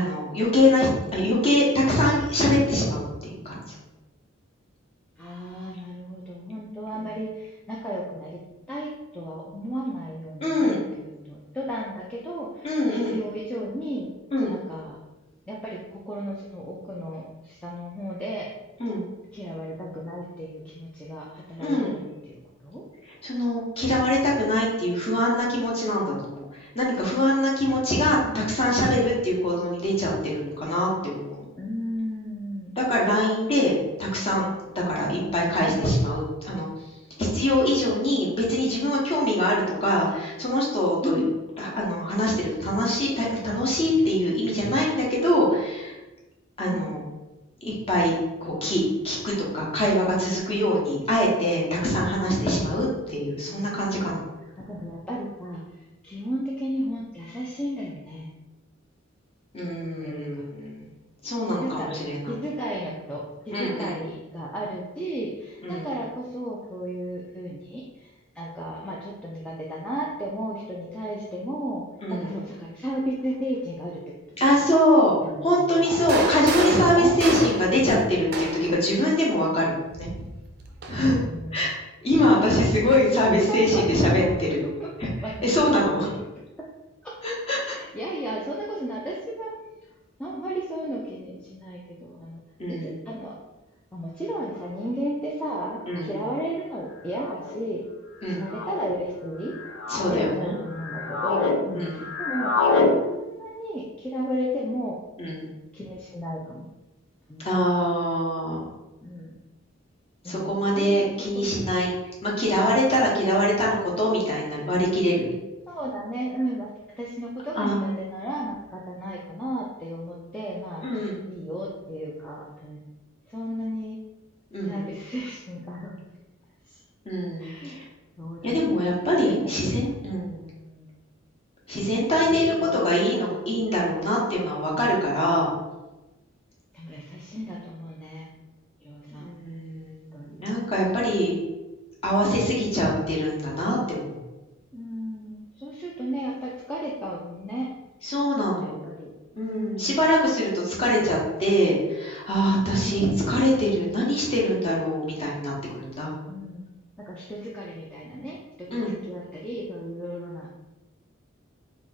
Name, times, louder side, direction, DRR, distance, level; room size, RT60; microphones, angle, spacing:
voice 1, 0.0-3.7 10.4-10.8 12.6-13.1 14.3-14.5 18.8-19.0 21.6-21.9 23.2-26.4 26.7-31.4 32.8-36.7 37.3-41.2 41.6-45.9 46.6-47.0 47.6-48.1 48.4-54.2 59.5-60.8 61.2-62.3 63.5-63.9 65.6-65.9 72.0-72.3 74.4-75.1 75.4-80.1 80.9-81.2 81.5-84.6 85.0-85.1 85.4-86.1 87.2-87.8 92.6-92.9 95.9-96.1 98.2-98.4 99.9-100.5 101.7-102.0 105.2-105.5 107.4-108.7 110.2-111.9 112.2-115.3 117.6-117.8 120.8-121.2 124.5-124.9 127.1-127.8 128.4-130.5 131.7-135.5 139.2-141.3 142.0-144.2 148.0-148.7 149.4-156.1 158.7-158.9, left 1 dB, 30° left, -4 dB, 0.9 m, -24 dB
voice 2, 5.2-8.4 8.7-14.1 14.5-15.0 15.5-18.5 19.3-22.0 22.3-22.9 28.1-28.7 31.6-32.7 33.1-33.3 34.9-35.5 41.0-41.3 46.7-46.9 53.5-53.8 54.6-55.6 56.0-58.3 60.0-60.5 61.5-71.8 72.1-74.0 75.2-76.0 76.6-77.2 81.2-81.7 82.2-82.5 83.1-84.9 85.2-85.8 86.6-86.7 87.0-87.2 87.7-89.5 90.2-92.4 92.7-93.4 93.9-97.8 98.3-99.6 100.1-102.6 103.0-105.0 105.7-106.7 107.3-107.5 109.0-109.3 110.2-111.0 111.3-111.6 113.0-113.2 115.7-122.8 123.3-124.0 124.6-126.0 126.7-126.8 127.4-127.8 128.2-128.8 129.2-129.6 130.3-131.0 132.2-133.4 136.7-138.3 138.8-139.3 140.1-140.4 144.7-147.7 148.6-149.1 149.6-150.1 150.7-151.1 152.7-153.1 156.3-156.7 157.0-160.5, equal, 5° left, -5 dB, 0.4 m, -34 dB
Side by side multiple shooters, 75.9-78.8 79.9-81.0, right 3 dB, 50° right, 0.5 m, -30 dB
sound 1, 94.9-95.0 96.0-96.3 97.2-97.6 98.5-98.9 99.5-100.2 100.7-101.6 101.8-102.9, left 4 dB, 65° left, 0.5 m, -26 dB
2.9 x 2.3 x 4.1 m, 1.1 s
head